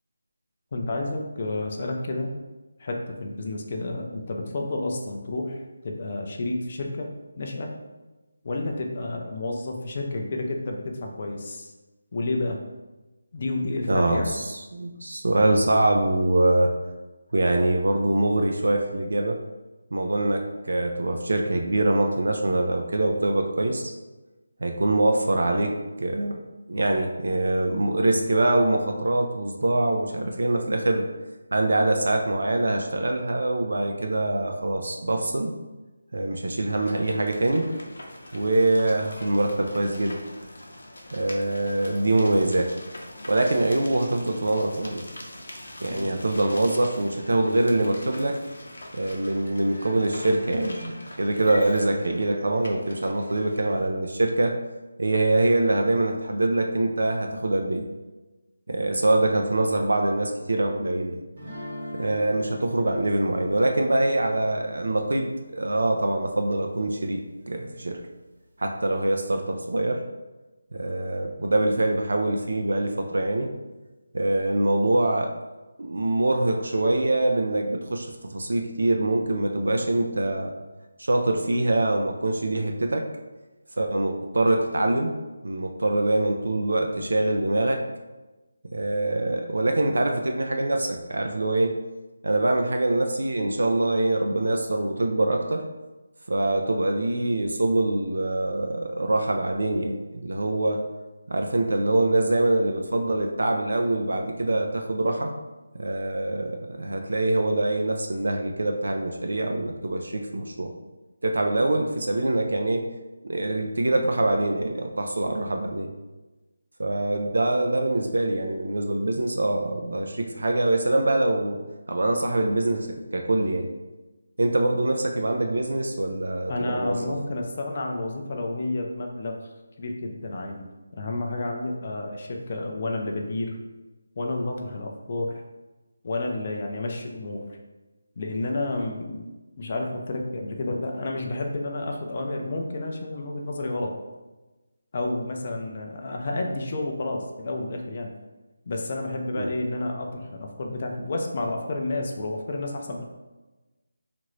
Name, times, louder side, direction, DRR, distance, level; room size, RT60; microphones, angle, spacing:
voice 1, 0.7-2.3 2.8-7.1 7.4-7.7 8.4-11.7 12.1-12.6 13.3-14.4 45.9-46.1 126.5-129.4 129.8-130.7 130.9-133.6 134.2-135.3 136.0-137.5 138.2-139.3 139.6-144.0 144.9-148.1 148.7-153.0, left 2 dB, 35° left, 2 dB, 0.4 m, -30 dB
voice 2, 13.9-16.7 17.3-19.4 19.9-23.8 24.6-26.4 26.7-31.1 31.5-35.6 36.1-37.7 38.3-40.2 41.1-42.8 43.3-45.0 45.8-48.4 48.9-50.9 51.2-54.6 55.0-57.8 58.7-61.2 61.9-68.0 68.6-70.0 70.7-73.5 74.1-75.3 75.8-80.5 81.0-83.0 83.8-85.1 85.4-87.8 88.7-91.8 92.2-95.6 96.3-100.8 101.3-105.3 105.8-110.7 111.2-112.9 113.2-115.9 116.8-121.6 121.9-123.7 124.4-127.1 149.4-149.5, right 2 dB, 75° right, 3 dB, 0.4 m, -24 dB
sound 1, 36.6-53.9, left 1 dB, 75° left, 0.7 m, -43 dB
sound 2, 61.4-66.3, left 1 dB, 45° right, 1.1 m, -42 dB
2.9 x 2.5 x 3.0 m, 1.1 s
figure-of-eight pair, 175°, 0 cm